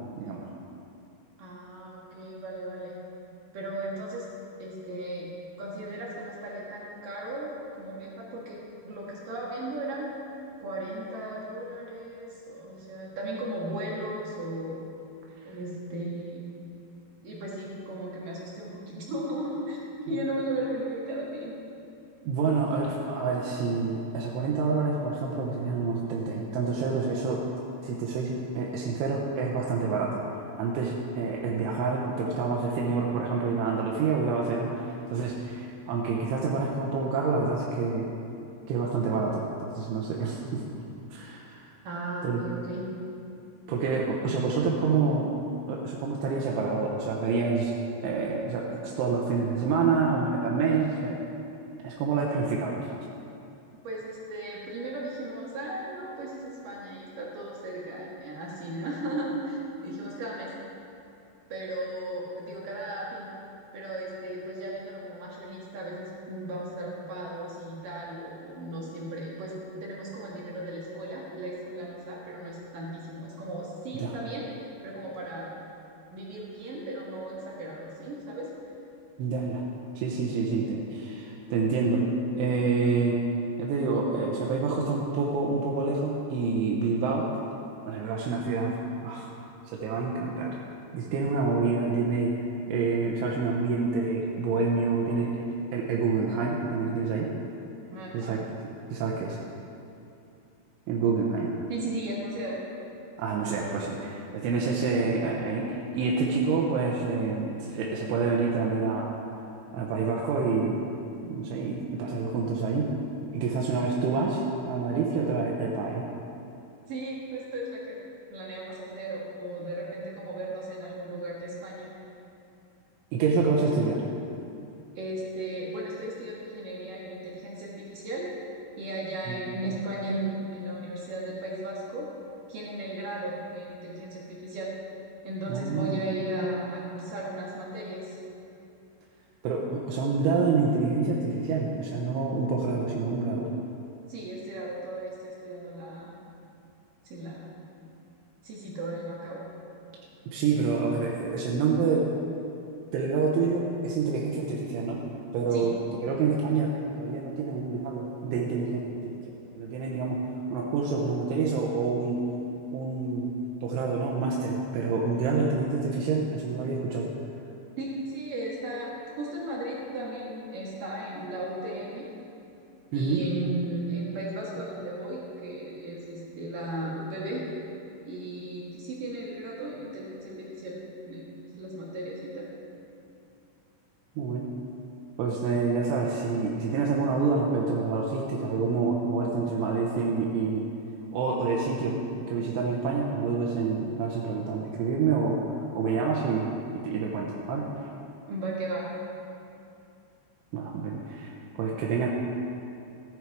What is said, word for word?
digamos. Ah, ok, vale, vale. Pero entonces, este, ¿consideras que no estaría tan caro como viajar? Porque lo que estaba viendo eran cuarenta dólares, o sea, también como vuelos o, este, y pues sí, como que me asusté un poquito. Y ya no voy a ver venir cada día. Bueno, a ver, a ver, si esos cuarenta dólares, por ejemplo, que serían unos treinta y tantos euros, eso, si te soy sin- eh, sincero, es bastante barato. Antes, eh, el viajar te costaba más de cien euros, por ejemplo, ir a Andalucía o ir a Barcelona. Entonces, aunque quizás te parezca un poco caro, la verdad es que, que es bastante barato. Entonces, no sé. Ah, ok, ok. Porque, o sea, vosotros cómo, o sea, cómo estaría separado, o sea, veríais, eh, o sea, es todos los fines de semana, una vez al mes, eh, es como la he planificado, digamos. Pues este, primero dijimos, ah, no, pues es España y está todo cerca, eh, así, ¿no? Y dijimos cada mes, pero, digo, cada fin, pero este, pues ya viéndolo como más realista, a veces mm, vamos a estar ocupados y tal, o no siempre, pues tenemos como el dinero de la escuela, la escuela nos da, pero no es tantísimo, es como, sí Ya, está bien, pero como para vivir bien, pero no exagerado, ¿sí? ¿Sabes? ya, ya. Sí, sí, sí, sí, te, te entiendo. Eh, ya te digo, eh, o sea, País Vasco está un poco, un poco lejos y Bilbao, la verdad es una ciudad, ah, se te va a encantar. Y tiene una movida, tiene, eh, sabes, un ambiente bohemio, tiene el, el Guggenheim, no sé si tienes ahí, Ah, ya sabes, ya sabes qué es, el Guggenheim. sí, sí, sí, el museo. Ah, no sé, pues eh, tienes ese ahí. Y este chico, pues, eh, se, se puede venir también a- al País Vasco y, no sé, y pasar juntos ahí. Y quizás una vez tú vas a Madrid y otra vez el país. Sí, justo es lo que planeamos hacer, o, o de repente como vernos en algún lugar de España. ¿Y qué es lo que vas a estudiar? Este, bueno, estoy estudiando ingeniería en inteligencia artificial y allá en España, en, en la Universidad del País Vasco, tienen el grado en inteligencia artificial. Entonces voy a ir Ah, a, a cursar unas materias. pero, o sea, un grado en inteligencia artificial. O sea, no un posgrado, sino un grado. Sí, este grado todavía estoy estudiando la, sí, la, sí, sí, todavía no acabo. Sí, pero a ver, eh, es el nombre del grado tuyo es inteligencia artificial, ¿no? Sí, Pero creo que en España todavía no tienen un grado de inteligencia artificial. No tienen, digamos, unos cursos, unas materias o, o un, un posgrado, ¿no? Un máster. Pero un grado de inteligencia artificial, eso no lo había escuchado. sí, sí, está justo en Madrid también está en la U T M. Y Ujú. en, en País Vasco, a donde voy, que es este, la U P B, y sí tienen el grado en inteligencia artificial, en las materias y tal. Muy bien. Pues eh, ya sabes, si, si tienes alguna duda respecto a la logística, de cómo moverte entre Madrid y, y- o, o de sitio que visitar en España, no dudes en, no sé, preguntarme, escribirme o, o me llamas y, y te, y te cuento, ¿vale? Va que va. Bueno, bien. Pues que tengas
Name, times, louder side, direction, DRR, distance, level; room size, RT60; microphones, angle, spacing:
voice 1, 0.2-0.5 22.3-27.4 27.8-30.2 30.5-38.1 38.7-40.8 41.1-41.7 42.2-42.4 43.7-45.3 45.7-47.7 48.0-51.2 51.8-52.9 74.0-74.1 79.2-79.6 80.0-82.0 82.4-83.2 83.6-87.3 87.9-88.8 89.0-89.3 89.7-90.6 90.9-92.4 92.7-95.4 95.7-97.3 98.1-98.4 98.9-99.4 100.9-101.5 103.2-109.1 109.7-110.9 111.2-113.0 113.3-116.1 123.1-124.0 129.3-129.4 129.7-129.8 135.5-136.0 139.4-143.5 150.3-152.1 152.9-155.1 155.3-155.7 156.0-159.1 159.5-160.2 160.5-162.2 162.7-163.3 163.6-167.1 172.9-173.2 184.2-184.5 185.2-190.7 191.1-195.4 195.7-196.5 196.7-197.9 200.5-201.3 201.6-202.1, right 4 dB, 85° right, -2 dB, 3.4 m, -27 dB
voice 2, 1.4-3.0 3.5-4.3 4.6-5.3 5.6-8.6 8.8-10.1 10.6-14.8 15.4-16.6 17.2-21.5 41.8-42.8 53.8-59.6 59.8-60.5 61.5-63.3 63.7-75.5 76.1-78.5 97.9-98.4 101.7-102.6 116.9-118.0 118.3-121.9 125.0-128.3 128.8-132.1 132.5-134.7 135.2-138.2 144.1-146.2 147.1-147.4 148.4-149.4 155.5-155.7 167.8-168.9 169.2-172.1 172.9-177.4 178.0-180.8 181.1-181.2 181.6-182.4 198.3-198.9, right 1 dB, 60° right, -4 dB, 2.6 m, -36 dB
14.5 x 10.0 x 4.7 m, 2.7 s
omnidirectional pair, 5.4 m